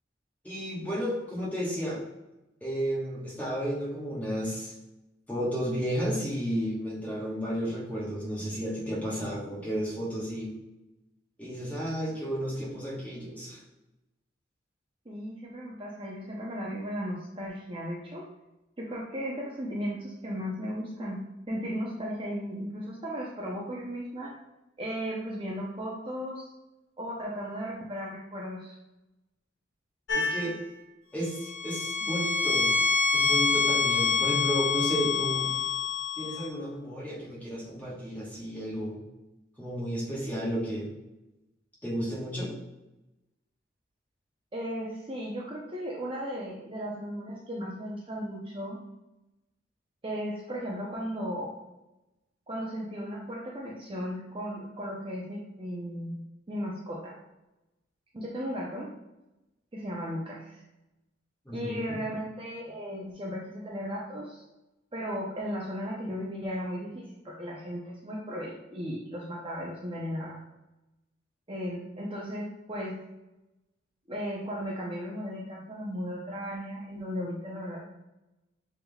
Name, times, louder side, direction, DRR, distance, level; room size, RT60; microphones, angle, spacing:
voice 1, 0.4-2.0 2.6-4.7 5.3-10.5 11.4-13.6 30.1-30.5 31.1-32.8 33.1-35.5 36.2-39.0 39.6-40.9 41.8-42.5 61.4-62.0, equal, 10° left, -5 dB, 1.1 m, -32 dB
voice 2, 15.1-18.3 18.8-24.4 24.8-26.5 27.0-28.8 44.5-48.8 50.0-51.5 52.5-56.2 56.5-57.2 58.1-58.9 59.7-60.6 61.5-64.4 64.9-70.4 71.5-73.0 74.1-77.8, equal, 30° right, -3 dB, 0.6 m, -36 dB
sound 1, 30.1-30.6 31.4-36.5, left 5 dB, 70° left, 0.6 m, -26 dB
5.5 x 3.6 x 2.3 m, 1.0 s
head